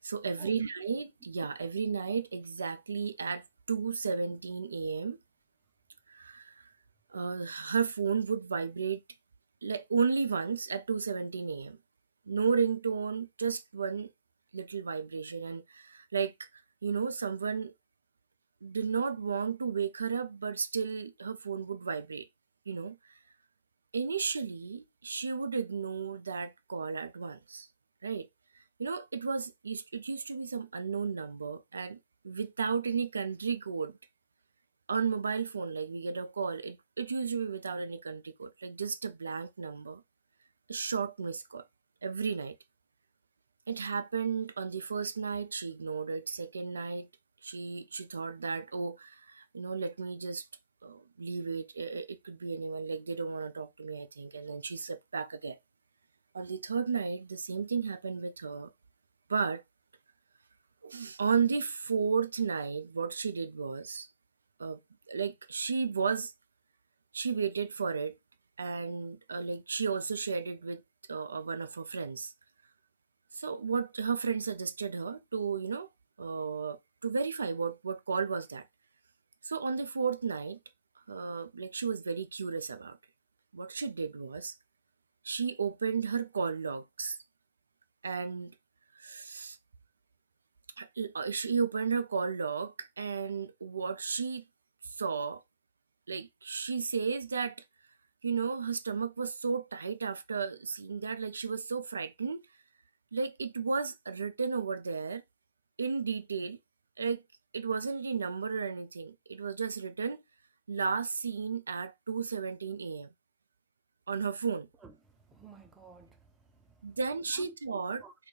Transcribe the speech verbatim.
So every night, yeah, every night exactly at two seventeen a m, uh, her phone would vibrate like only once at two seventeen a m. No ringtone, just one little vibration, and like you know, someone did not want to wake her up, but still her phone would vibrate. You know, initially she would ignore that call at once, right? You know, it was it used to be some unknown number and without any country code on mobile phone. Like we get a call, it, it used to be without any country code, like just a blank number, a short missed call every night. It happened on the first night, she ignored it. Second night, she she thought that, oh, you know, let me just uh, leave it. it it could be anyone, like they don't want to talk to me, I think. And then she slept back again. On the third night, the same thing happened with her, but on the fourth night what she did was, uh, like she was she waited for it, and uh, like she also shared it with uh, uh, one of her friends. So what her friend suggested her to, you know, uh, to verify what what call was that. So on the fourth night, uh, like she was very curious about it. What she did was she opened her call logs, and uh, she opened her call log, and what she saw, like she says that, you know, her stomach was so tight after seeing that, like she was so frightened. Like it was written over there in detail, like it wasn't any number or anything, it was just written last seen at two seventeen a.m on her phone. Oh my god. Then she thought,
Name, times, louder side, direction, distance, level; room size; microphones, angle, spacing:
voice 1, 0.0-5.2 6.1-6.7 7.1-9.0 9.6-11.8 12.3-14.1 14.5-16.5 16.8-17.7 18.6-22.3 22.7-23.2 23.9-27.7 28.0-28.3 28.8-32.0 32.2-34.0 34.9-40.0 40.7-41.6 42.0-42.6 43.7-47.1 47.4-50.5 50.8-55.6 56.3-58.7 59.3-59.6 60.8-64.1 64.6-64.8 65.1-66.3 67.1-68.2 68.6-70.8 71.1-72.3 73.3-75.9 76.2-78.7 79.4-80.6 81.1-83.0 83.5-84.5 85.2-87.2 88.0-88.5 89.0-89.6 90.8-94.4 94.8-95.4 96.1-97.6 98.2-102.4 103.1-105.2 105.8-106.6 107.0-107.2 107.5-110.2 110.7-113.1 114.1-114.7 116.8-118.0, right 5 dB, 70° right, 0.3 m, -33 dB
voice 2, 114.8-117.0 117.3-117.6 118.0-118.1, right 4 dB, 15° right, 0.6 m, -54 dB
2.3 x 2.2 x 3.8 m
figure-of-eight pair, 105°, 0 cm